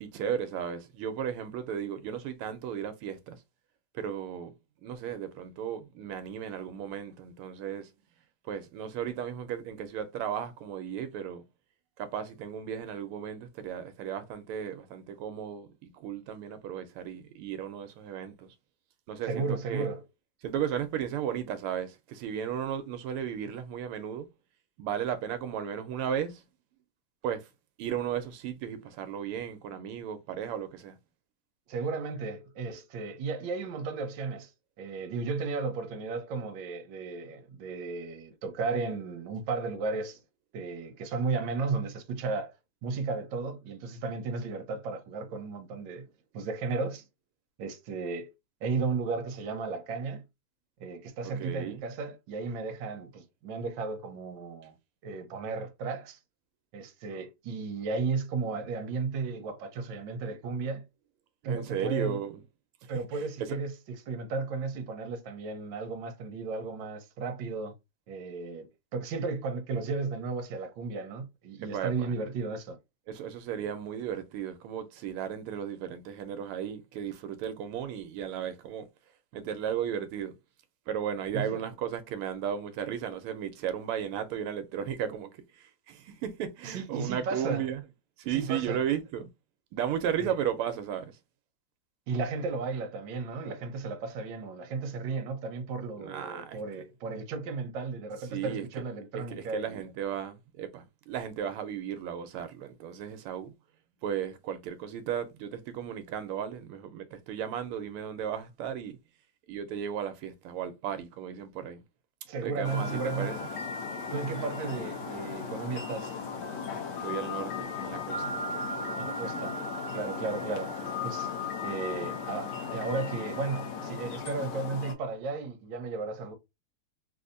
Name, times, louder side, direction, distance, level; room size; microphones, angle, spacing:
voice 1, 0.0-3.4 3.9-4.5 4.8-7.9 8.4-11.4 12.0-18.5 19.1-19.9 20.4-24.3 24.8-26.4 27.2-27.5 27.8-31.0 51.2-51.8 61.4-62.4 62.8-63.6 71.6-72.2 73.1-78.9 79.3-80.4 80.9-87.8 88.2-89.3 89.7-91.2 96.0-96.8 98.3-98.6 99.1-103.5 104.0-109.0 109.5-111.8 112.4-113.5 117.0-118.4, right 9 dB, 90° right, 1.6 m, -35 dB
voice 2, 19.3-20.0 31.7-34.5 34.8-40.2 40.5-42.5 42.8-46.1 46.3-47.0 47.6-48.3 48.6-50.2 50.8-54.7 55.0-56.2 56.7-60.9 61.4-62.2 62.9-63.7 64.1-67.7 68.1-72.8 73.5-73.6 81.3-81.6 86.6-87.6 88.3-88.8 90.2-90.4 92.1-99.8 112.3-113.4 114.1-116.1 119.0-119.6 119.9-120.8 121.0-121.3 121.6-126.3, right 4 dB, 70° right, 1.5 m, -34 dB
sound 1, 112.6-124.9, left 4 dB, 65° left, 1.2 m, -36 dB
3.8 x 2.7 x 2.5 m
omnidirectional pair, 2.4 m